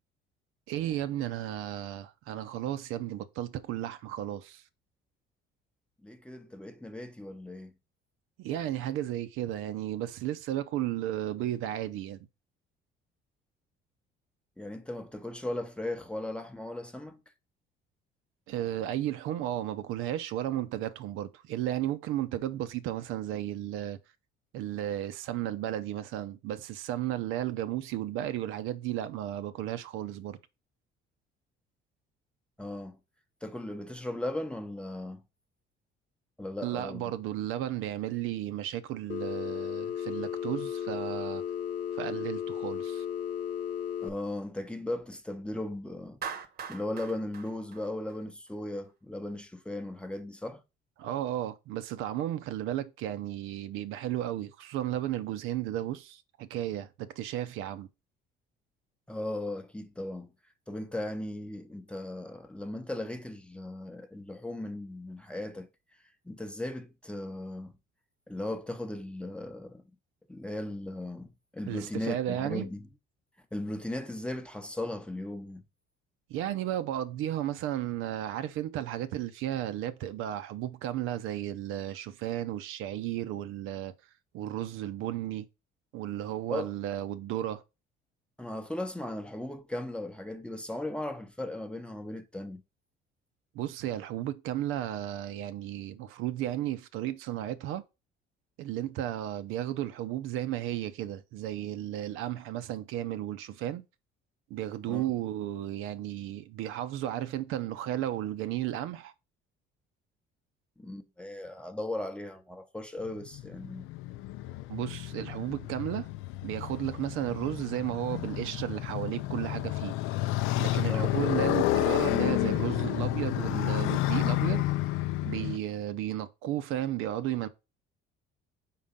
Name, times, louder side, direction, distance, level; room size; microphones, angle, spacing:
voice 1, 0.7-4.6 8.4-12.3 18.5-24.0 24.5-30.4 36.6-41.4 41.9-43.1 51.0-57.9 71.7-72.7 76.3-83.9 84.3-85.5 85.9-87.6 93.5-97.8 98.6-103.8 104.5-109.1 114.7-116.1 116.4-120.0 120.6-124.6 125.2-127.5, right 12 dB, 80° right, 0.6 m, -34 dB
voice 2, 6.0-7.7 14.6-17.2 32.6-33.0 33.4-35.2 36.4-37.0 44.0-46.2 46.7-50.6 59.1-60.3 60.7-65.7 66.2-67.8 68.3-69.8 70.3-72.9 73.5-75.6 86.5-86.7 88.4-92.6 104.9-105.1 110.8-113.9 120.9-121.1, left 1 dB, 5° left, 0.7 m, -37 dB
Telephone, 39.1-44.1, left 9 dB, 40° left, 0.7 m, -34 dB
Clapping, 46.2-48.5, right 7 dB, 50° right, 0.9 m, -41 dB
Motorcycle, 113.1-125.6, left 16 dB, 85° left, 0.5 m, -30 dB
4.7 x 3.8 x 5.4 m
cardioid pair, 120°, 21 cm